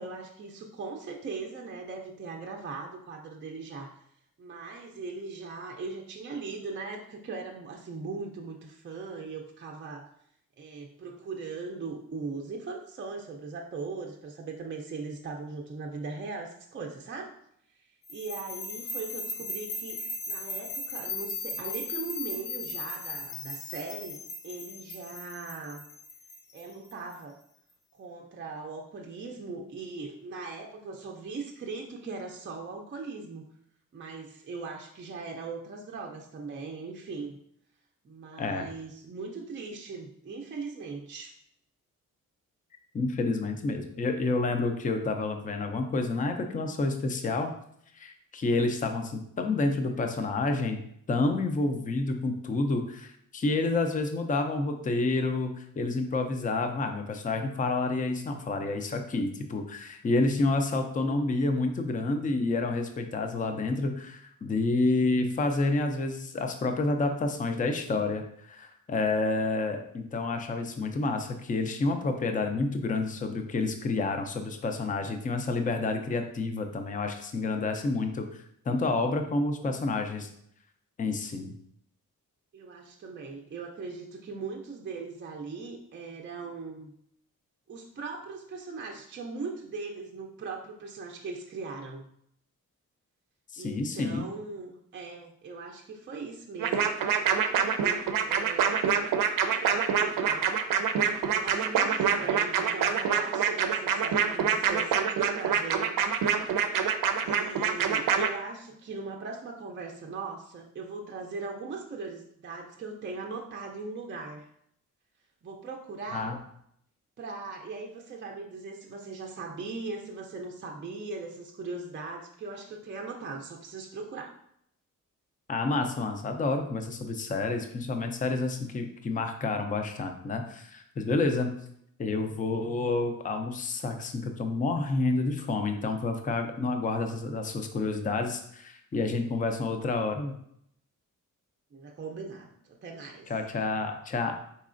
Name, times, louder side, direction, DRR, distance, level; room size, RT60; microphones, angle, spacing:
voice 1, 0.0-4.0 4.4-10.1 10.6-17.3 18.1-24.2 24.4-25.8 26.5-27.4 27.9-33.4 33.9-37.4 38.0-41.4 82.5-86.9 87.7-92.1 93.6-98.0 98.3-99.0 99.4-100.5 101.3-105.9 107.2-114.5 115.4-116.3 117.2-124.3 141.7-143.3, right 4 dB, 35° right, 1 dB, 0.4 m, -39 dB
sound 1, 18.1-27.1, left 2 dB, 85° left, 0.8 m, -37 dB
voice 2, 38.4-38.7 42.9-47.5 48.0-50.8 51.1-78.3 78.7-80.3 81.0-81.5 93.5-94.3 116.1-116.4 125.5-131.5 132.0-140.3 143.3-144.3, left 3 dB, 25° left, 6 dB, 0.4 m, -29 dB
sound 2, 96.6-108.3, right 7 dB, 85° right, 0.5 m, -26 dB
4.6 x 4.1 x 2.5 m, 0.69 s
wide cardioid pair, 175°, 32 cm